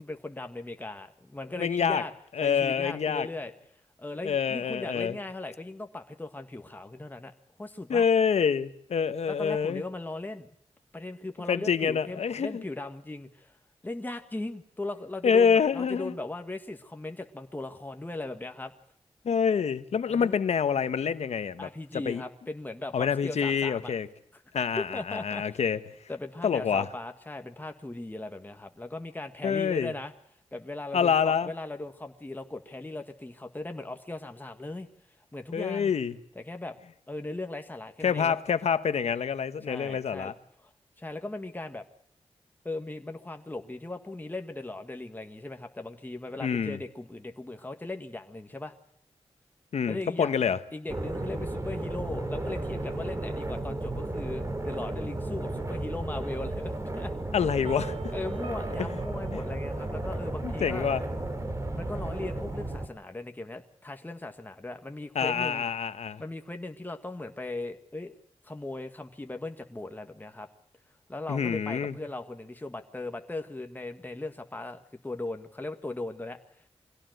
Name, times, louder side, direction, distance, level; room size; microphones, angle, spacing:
voice 1, 0.0-2.1 2.4-3.5 4.0-7.3 7.6-8.1 9.2-10.5 10.9-13.6 13.8-18.7 20.1-20.4 21.6-23.9 24.3-24.4 24.8-25.6 26.1-30.1 30.5-34.9 35.3-35.9 36.3-36.8 37.1-38.4 39.6-40.3 40.6-40.7 41.0-41.8 42.6-48.7 49.9-50.4 50.7-57.1 57.6-57.7 58.1-60.9 61.8-65.6 66.2-68.1 68.4-70.5 71.1-76.7, left 2 dB, 15° left, 1.7 m, -38 dB
voice 2, 1.6-2.0 2.4-3.3 4.2-5.1 7.9-9.8 11.5-12.6 15.2-16.1 19.2-21.7 22.0-22.2 22.9-24.1 24.5-25.8 26.4-26.9 29.4-29.9 30.9-31.5 35.5-36.1 38.0-40.3 46.4-46.8 49.7-50.6 57.3-57.9 60.4-61.0 65.1-66.2 71.3-71.9, left 7 dB, 85° left, 1.2 m, -26 dB
sound 1, 50.9-62.9, right 2 dB, 30° right, 2.8 m, -34 dB
sound 2, 57.6-60.6, right 7 dB, 60° right, 1.3 m, -44 dB
23.5 x 17.0 x 8.0 m
cardioid pair, 75°, 11 cm